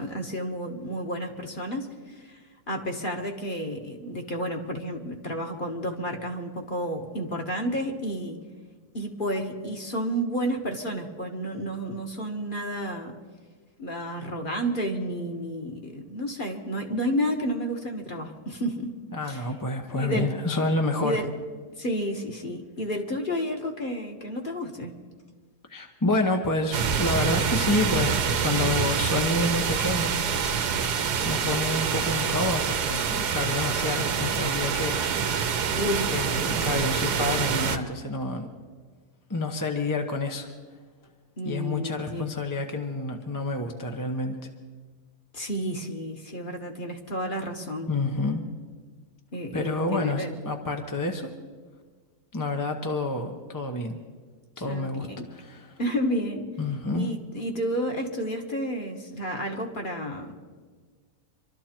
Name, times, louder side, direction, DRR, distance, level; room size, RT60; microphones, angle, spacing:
voice 1, 0.0-1.9 2.1-2.4 2.7-8.4 8.9-13.1 13.8-18.9 19.2-19.5 19.9-20.3 21.0-21.4 21.8-24.9 35.7-36.2 41.4-42.3 45.3-47.9 49.3-50.4 54.6-55.3 55.8-56.5 56.9-60.3, equal, 35° left, 3 dB, 1.5 m, -31 dB
voice 2, 19.1-21.2 25.7-30.2 31.2-35.0 36.1-38.5 39.3-40.5 41.4-44.3 47.9-48.4 49.5-51.3 52.3-54.0 54.6-55.8 56.6-57.1, left 2 dB, 15° left, 3 dB, 0.7 m, -28 dB
sound 1, 26.7-37.8, right 6 dB, 90° right, 1.5 m, -26 dB
26.0 x 12.5 x 4.4 m, 1.5 s
omnidirectional pair, 1.7 m